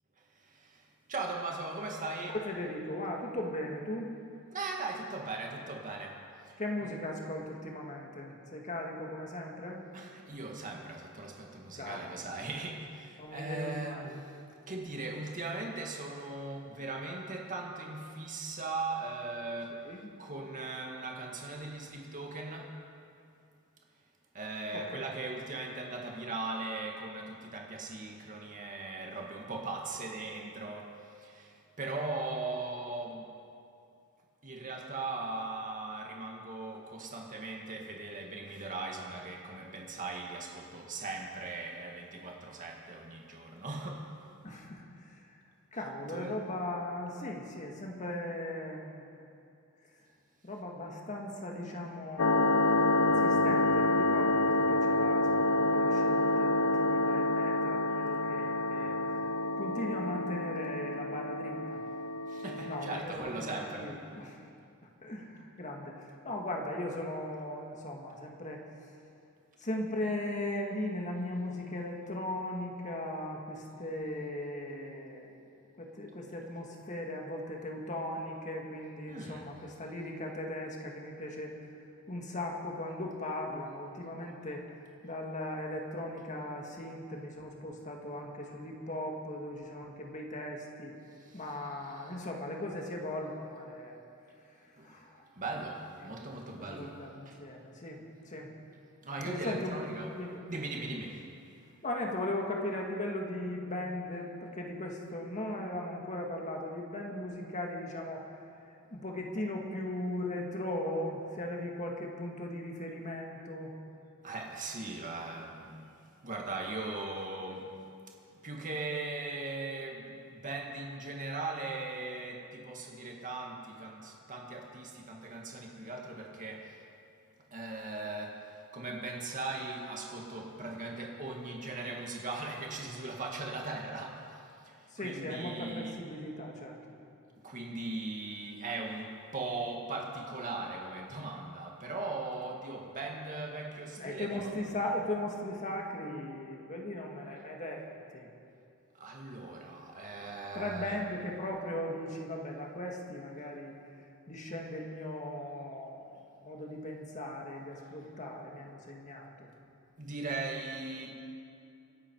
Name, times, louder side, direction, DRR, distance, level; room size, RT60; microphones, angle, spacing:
voice 1, 0.4-2.3 4.5-6.2 6.5-6.6 6.8-7.0 9.9-14.2 14.7-19.8 20.2-22.7 24.3-33.3 34.4-44.1 46.1-46.4 62.3-63.9 79.1-79.5 91.2-91.4 94.7-95.0 95.3-97.0 97.3-97.4 99.0-100.1 100.5-101.2 114.2-115.8 116.2-117.7 118.4-126.8 127.5-136.0 137.4-144.5 148.9-151.0 160.0-161.1, right 3 dB, 40° right, 0 dB, 1.9 m, -39 dB
voice 2, 2.4-4.1 6.6-9.9 11.7-12.1 13.2-14.1 19.7-20.1 24.7-25.0 44.4-45.4 45.7-49.1 50.4-59.0 59.6-61.8 62.6-64.4 65.0-68.6 69.6-75.3 75.8-81.5 82.1-84.6 85.0-90.9 91.3-94.0 94.8-95.2 96.0-96.1 96.6-98.5 99.3-99.8 100.1-100.4 101.8-108.3 108.9-113.7 134.9-136.8 144.0-148.3 150.5-153.8 154.3-159.5, left 1 dB, 35° left, 1 dB, 1.9 m, -38 dB
sound 1, 52.2-63.0, left 2 dB, 70° left, 0.5 m, -28 dB
25.5 x 10.5 x 4.7 m, 2.5 s
head